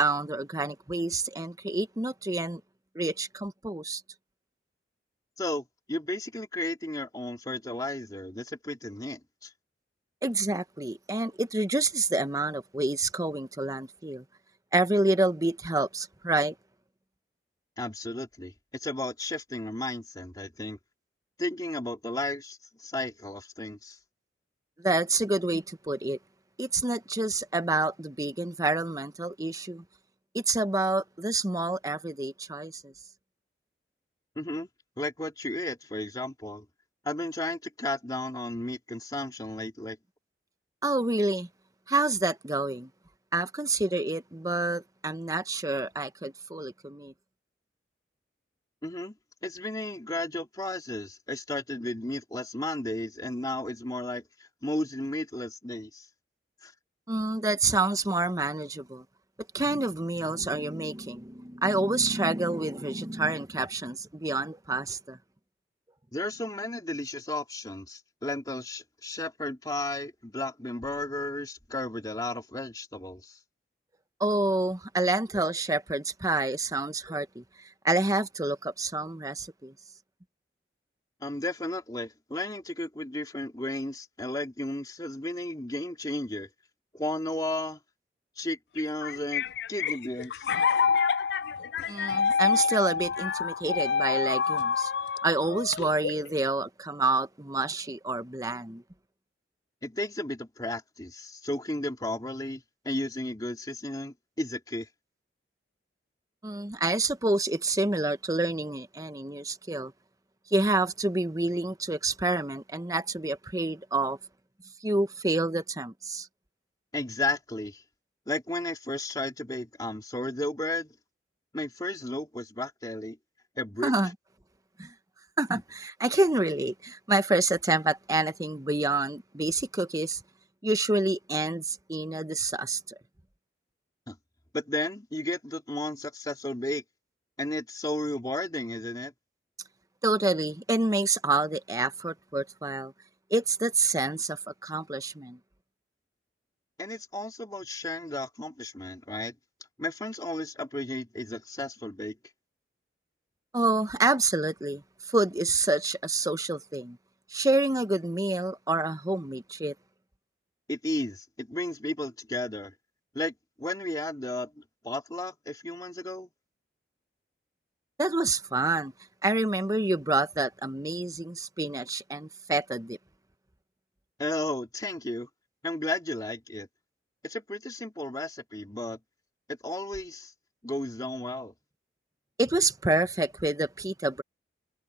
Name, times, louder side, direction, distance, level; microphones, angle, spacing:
voice 1, 0.0-2.6 2.9-4.0 10.2-14.2 14.7-16.5 24.8-26.2 26.6-29.8 30.3-32.9 40.8-41.5 41.9-42.9 43.3-47.1 57.1-59.0 59.5-65.2 74.2-79.7 91.9-94.9 95.2-98.8 106.4-109.9 110.5-114.2 114.8-116.3 123.8-124.1 124.8-124.9 125.4-130.2 130.6-132.8 140.0-142.9 143.3-145.4 153.5-157.0 157.3-159.7 168.0-168.9 169.2-173.0 182.4-184.2, right 2 dB, 20° right, 1.0 m, -28 dB
voice 2, 5.4-9.5 17.8-20.8 21.4-24.0 34.4-34.7 35.0-36.6 37.0-40.0 48.8-49.2 49.4-56.1 56.6-56.7 66.1-73.4 81.2-86.5 86.9-87.8 88.4-90.5 99.8-104.9 116.9-117.8 118.3-120.9 121.5-123.2 123.6-123.9 134.1-134.2 134.5-136.8 137.4-139.1 146.8-149.3 149.8-152.2 160.7-162.7 163.1-164.5 164.8-166.3 174.2-175.3 175.6-176.7 177.2-179.0 179.5-180.3 180.6-181.5, left 1 dB, 20° left, 2.5 m, -34 dB
sound 1, 88.8-96.3, left 6 dB, 65° left, 0.3 m, -27 dB
head